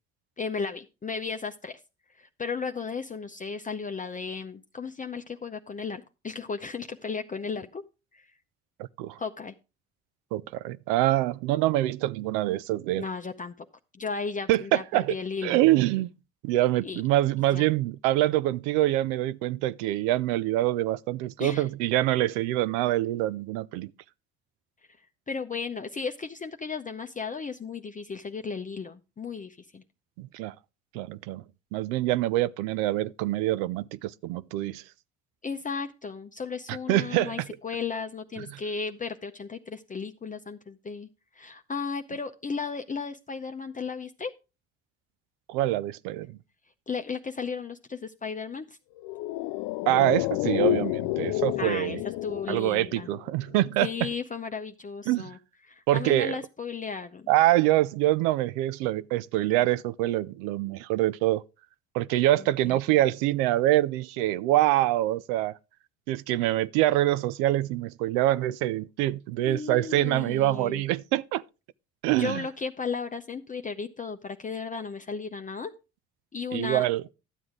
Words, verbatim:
Eh, me la vi, me vi esas tres. Pero luego de eso, no sé, salió la de, ¿cómo se llama el que juega con el arco? El que juega, el que pelea con el arco. Arco. Hawkeye. Ok. Ah, no, no me he visto ninguna de estas de él. No, yo tampoco. Yo ahí ya, ya perdí el hilo. Ya me, Y, más, y más ya. bien hablando contigo ya me doy cuenta que ya me he olvidado de bastantes cosas y ya no le he seguido nada el hilo a ninguna película. Pero bueno, sí, es que yo siento que ya es demasiado y es muy difícil seguirle el hilo. Muy difícil. Claro, claro, claro. Más bien ya me voy a poner a ver comedias románticas como tú dices. Exacto, solo es una, no hay secuelas, no tienes que verte ochenta y tres películas antes de... Ay, pero ¿y la de la de Spider-Man te la viste? ¿Cuál la de Spider-Man? La, la que salieron los tres Spider-Mans. Ah, esa sí, obviamente. Eso Ah, esa fue estuvo algo linda. épico. Sí, fue maravilloso. A mí me Porque, la spoilearon. ah, yo, yo no me dejé slo- spoilear, eso fue lo, lo mejor de todo. Porque yo hasta que no fui al cine a ver, dije, wow, o sea, si es que me metí a redes sociales y me spoileaban de ese tip, de esa escena, me iba a morir. Sí. Yo bloqueé palabras en Twitter y todo para que de verdad no me saliera nada. Y una, Igual.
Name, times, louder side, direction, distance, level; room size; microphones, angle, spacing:
voice 1, 0.4-1.8 2.1-7.8 8.1-8.3 9.2-9.5 13.0-13.7 13.9-15.6 16.8-17.0 17.5-17.7 21.4-21.7 25.3-29.8 35.4-41.1 41.3-44.3 46.9-48.8 51.2-53.1 53.8-55.4 55.7-57.3 62.6-63.0 69.5-70.8 72.2-75.7 76.3-76.8, left 5 dB, 25° left, 0.7 m, -35 dB
voice 2, 10.3-13.1 14.5-15.2 15.4-16.1 16.4-23.9 30.2-30.5 30.9-31.4 31.7-34.8 36.9-37.5 45.5-46.3 49.9-52.0 52.5-53.9 55.1-55.3 55.9-56.4 57.3-61.4 61.9-65.6 66.1-71.4 72.0-72.5 76.5-77.0, right 15 dB, 85° right, 0.5 m, -25 dB
sound 1, 49.0-53.6 53.8-53.9, left 17 dB, 75° left, 0.5 m, -29 dB
12.5 x 7.8 x 3.7 m
supercardioid pair, 65°, 32 cm